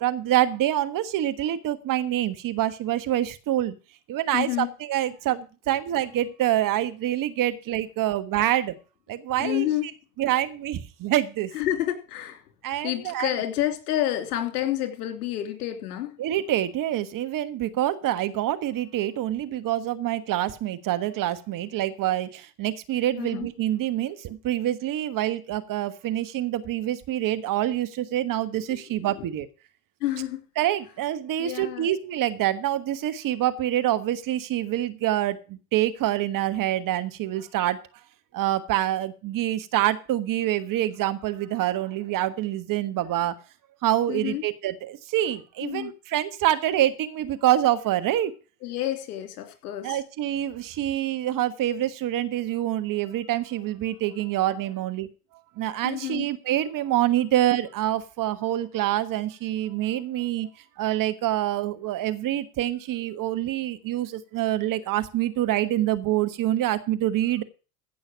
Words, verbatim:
From that day onwards, she literally took my name, Shiba, Shiba, Shiba. She told. Even I Mm-hmm. something I sometimes I get uh, I really get like uh, mad. Like why is Mm-hmm. she behind me like this? And It I c- just uh, sometimes it will be irritate, no? irritate, yes. Even because the, I got irritate only because of my classmates, other classmates. Like while next period will be Uh-huh. Hindi means previously while uh, uh, finishing the previous period, all used to say now this is Shiba period. Correct. Uh, they used to Yeah. tease me like that. Now this is Shiba period. Obviously, she will uh, take her in her head and she will start uh pa- give, start to give every example with her only. We have to listen, Baba. How Mm-hmm. irritated. See, even friends started hating me because of her, right? Yes, yes, of Uh, course. she she her favorite student is you only. Every time she will be taking your name only. Now, and Mm-hmm. she made me monitor of a whole class, and she made me uh, like uh, everything. She only uses uh, like asked me to write in the board. She only asked me to read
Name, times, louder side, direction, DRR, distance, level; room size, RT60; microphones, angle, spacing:
voice 1, 0.0-3.8 4.1-8.7 9.1-9.9 10.2-11.5 12.6-13.3 16.2-29.5 30.6-37.8 38.3-43.3 43.8-48.3 49.8-55.1 55.6-60.5 60.8-67.4, right 13 dB, 45° right, 11 dB, 1.4 m, -26 dB
voice 2, 4.3-4.7 9.4-9.9 11.5-12.4 12.8-16.1 23.2-23.5 30.0-30.4 31.4-31.9 44.1-44.4 45.6-45.9 48.6-50.0 55.8-56.3, left 13 dB, 75° left, 6 dB, 3.1 m, -29 dB
16.0 x 6.3 x 6.2 m, 0.34 s
hypercardioid pair, 80°, 45 cm